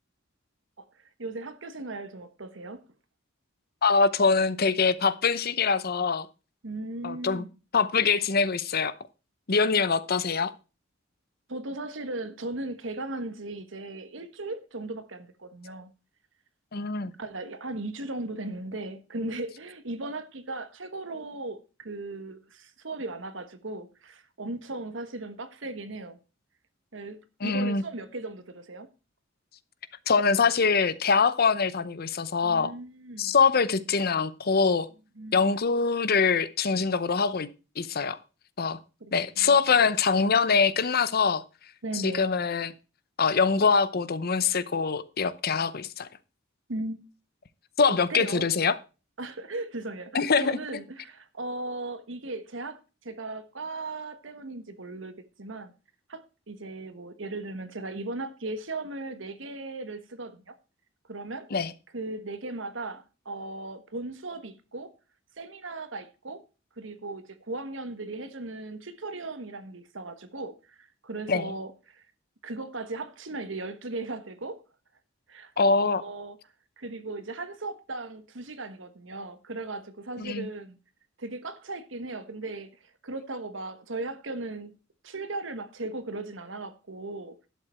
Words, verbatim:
어, 요새 학교 생활 좀 어떠세요? 아, 저는 되게 바쁜 시기라서 어, 음, 좀 바쁘게 지내고 있어요. 리오님은 어떠세요? 저도 사실은 저는 개강한 지 이제 일주일 정도밖에 안 됐거든요. 음, 아, 그러니까 한 이 주 정도 됐는데, 근데 이번 학기가 최고로 그 수업이 많아가지고 엄청 사실은 빡세긴 해요. 네, 이번에 음, 수업 몇 개 정도 들으세요? 저는 사실 대학원을 다니고 있어서 음, 수업을 듣지는 않고 음, 연구를 중심적으로 하고 있, 어요 그래서 네, 그렇구나. 수업은 작년에 끝나서 네네. 지금은 어, 연구하고 논문 쓰고 이렇게 하고 있어요. 음, 수업 몇 개 어때요? 들으세요? 죄송해요. 저는 어 이게 제학 제가 과 때문인지 모르겠지만 학 이제 뭐 예를 들면 제가 이번 학기에 시험을 네 개를 쓰거든요. 그러면 네. 그 네 개마다 어 본 수업이 있고 세미나가 있고 그리고 이제 고학년들이 해주는 튜토리엄이라는 게 있어가지고 네. 그래서 그것까지 합치면 이제 열두 개가 되고 어, 어, 그리고 이제 한 수업당 두 시간이거든요. 그래가지고 음, 사실은 되게 꽉 차 있긴 해요. 근데 그렇다고 막 저희 학교는 출결을 막 재고 그러진 않아갖고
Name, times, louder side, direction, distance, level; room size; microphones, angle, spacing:
voice 1, 0.8-2.8 6.6-7.5 11.5-15.9 17.2-26.2 26.9-28.9 32.4-33.3 35.2-35.4 39.4-39.6 41.8-42.3 46.7-47.0 47.9-48.4 49.2-55.7 56.1-60.5 61.1-61.5 61.9-64.9 65.4-66.4 66.8-72.0 72.4-74.6 75.3-76.4 76.8-80.8 81.2-82.7 83.0-84.8 85.0-87.4, right 2 dB, 70° right, 1.4 m, -37 dB
voice 2, 3.8-6.3 7.0-7.4 7.7-8.9 9.5-10.5 16.7-17.1 27.4-27.8 30.1-32.7 33.2-34.9 35.3-37.5 37.8-38.2 38.6-38.8 39.1-41.4 41.9-42.7 43.2-46.1 47.8-48.7 50.1-50.6 61.5-61.7 71.3-71.5 75.6-76.0 80.2-80.5, left 5 dB, 50° left, 0.8 m, -24 dB
11.5 x 8.0 x 4.4 m
head